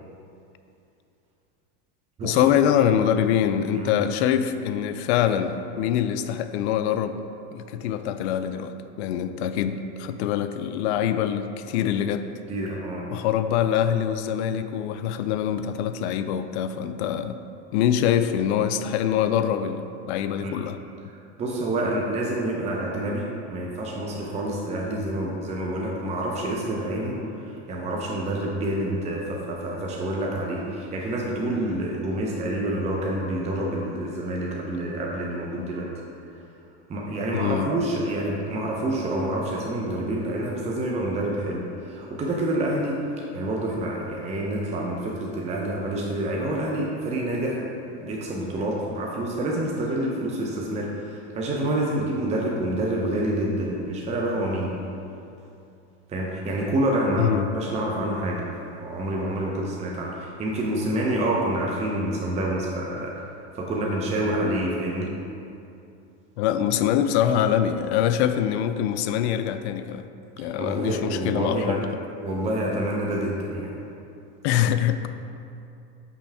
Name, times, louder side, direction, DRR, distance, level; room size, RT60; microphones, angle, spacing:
voice 1, 2.2-7.2 7.5-12.2 13.1-17.4 17.7-20.8 25.6-25.7 35.6-35.7 37.3-37.7 57.2-57.5 66.4-70.0 70.4-72.0 74.4-75.1, left 9 dB, 70° left, 10 dB, 0.5 m, -24 dB
voice 2, 3.7-4.0 12.5-13.1 20.4-20.6 21.1-35.9 36.9-43.0 43.3-47.6 48.0-54.7 56.1-63.2 63.5-65.1 70.6-71.8 72.2-73.7, right 1 dB, 20° right, -2 dB, 0.7 m, -27 dB
6.1 x 5.7 x 3.5 m, 2.6 s
supercardioid pair, 125°, 35 cm